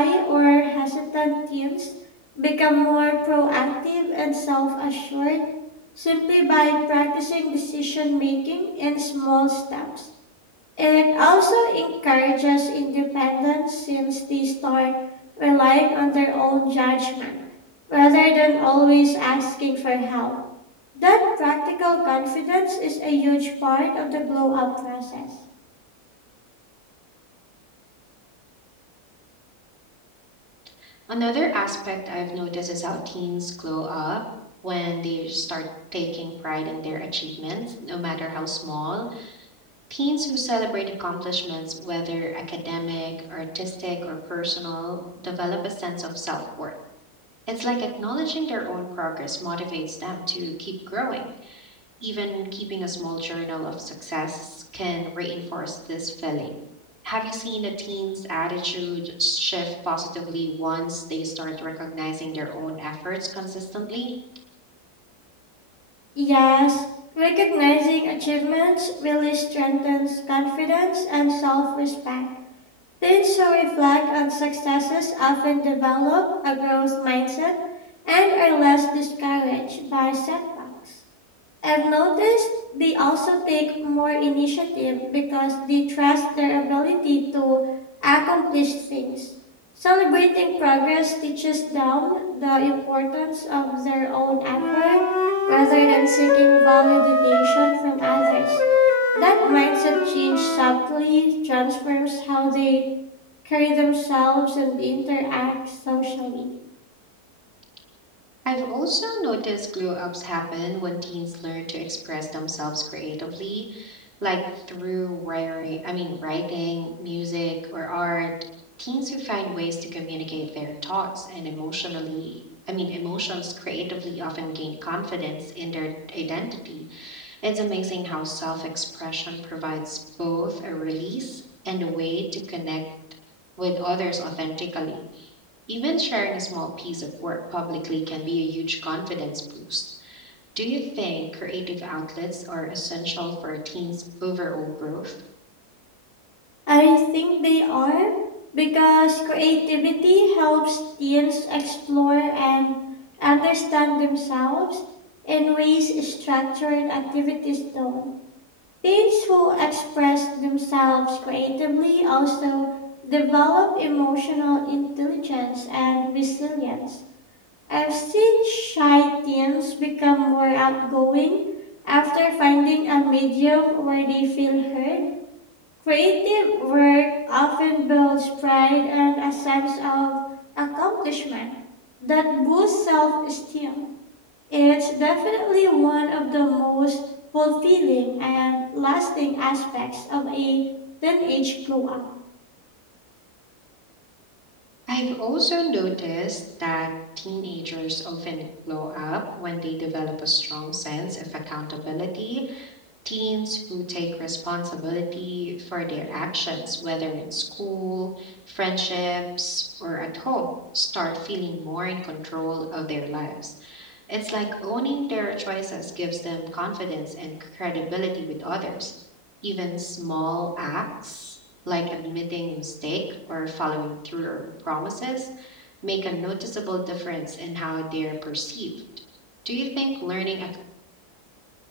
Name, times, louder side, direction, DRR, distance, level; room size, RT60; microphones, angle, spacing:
voice 1, 0.0-1.9 2.4-5.4 6.0-10.1 10.8-14.9 15.4-17.4 17.9-20.3 21.0-25.3 66.2-66.8 67.2-72.3 73.0-77.5 78.0-81.0 81.6-82.5 82.7-87.6 88.0-89.3 89.8-95.0 95.5-98.6 99.1-102.8 103.5-106.5 146.7-148.1 148.5-152.7 153.2-154.8 155.2-158.1 158.8-162.7 163.0-167.0 167.7-171.4 171.8-175.1 175.9-180.2 180.6-181.5 182.0-183.9 184.5-187.0 187.3-190.6 191.0-192.0, left 1 dB, 75° left, -3 dB, 5.8 m, -20 dB
voice 2, 30.8-34.2 34.6-35.6 35.9-39.5 39.9-46.7 47.5-56.6 57.0-64.1 108.4-118.3 118.8-122.4 122.7-132.8 133.6-135.3 135.7-145.1 194.9-196.9 197.2-202.8 203.1-218.9 219.4-221.4 221.7-223.0 223.3-228.7 229.5-230.6, right 1 dB, 40° right, -2 dB, 5.5 m, -29 dB
Wind instrument woodwind instrument, 94.5-100.8, left 3 dB, 40° left, 2.7 m, -20 dB
29.5 x 21.0 x 5.1 m, 0.81 s
omnidirectional pair, 1.6 m